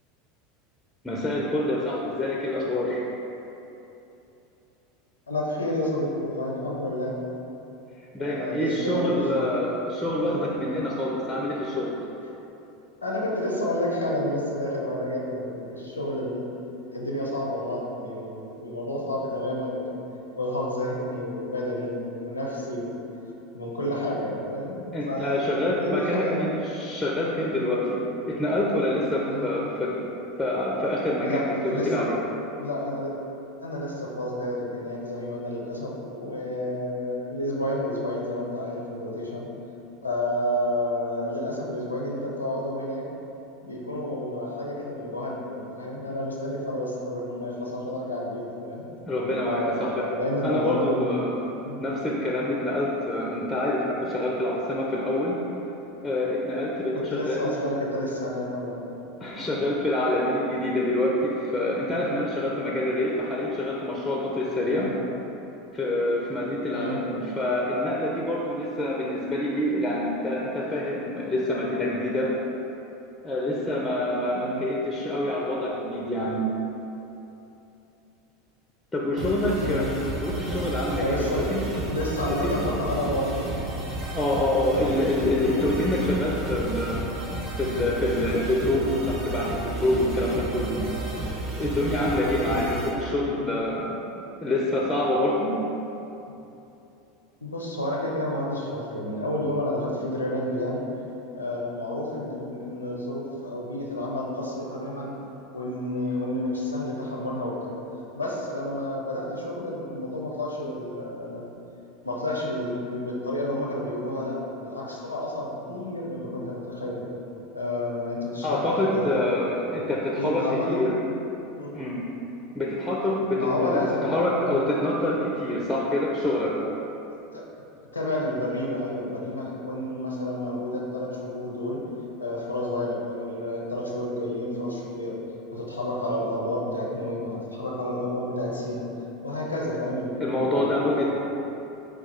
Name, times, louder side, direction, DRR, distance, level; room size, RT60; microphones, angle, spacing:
voice 1, 1.0-3.0 8.1-11.9 24.9-28.0 28.3-29.9 30.4-32.2 49.0-50.1 50.4-51.4 51.8-55.4 56.0-57.5 59.2-64.9 65.7-72.3 73.2-76.5 78.9-81.1 81.5-81.6 82.3-82.7 84.1-87.0 87.5-90.8 91.6-94.1 94.4-95.6 118.4-120.9 121.7-122.1 122.5-123.4 123.7-126.5 140.2-141.1, left 1 dB, 10° left, -3 dB, 0.5 m, -26 dB
voice 2, 5.3-7.1 8.2-9.5 10.2-10.4 13.0-16.5 16.9-20.0 20.3-22.9 23.5-24.8 25.1-25.4 25.8-26.5 29.2-29.5 31.2-32.2 32.6-33.2 33.6-39.5 40.0-43.0 43.6-48.8 49.5-51.0 51.6-51.8 56.9-58.8 59.3-59.5 64.7-64.9 66.7-67.0 74.4-74.6 79.6-79.9 81.0-81.6 81.9-83.3 83.7-83.8 93.1-93.2 93.5-93.7 97.4-100.8 101.4-105.1 105.5-107.7 108.1-111.4 112.0-117.1 117.5-120.8 121.6-121.7 123.3-124.1 124.4-124.6 127.3-127.4 127.9-131.8 132.2-135.2 135.5-138.9 139.2-141.1, left 1 dB, 85° left, -3 dB, 0.5 m, -30 dB
sound 1, 79.2-92.9, right 2 dB, 40° right, 1.0 m, -32 dB
4.5 x 2.3 x 4.3 m, 2.9 s
figure-of-eight pair, 80°, 0 cm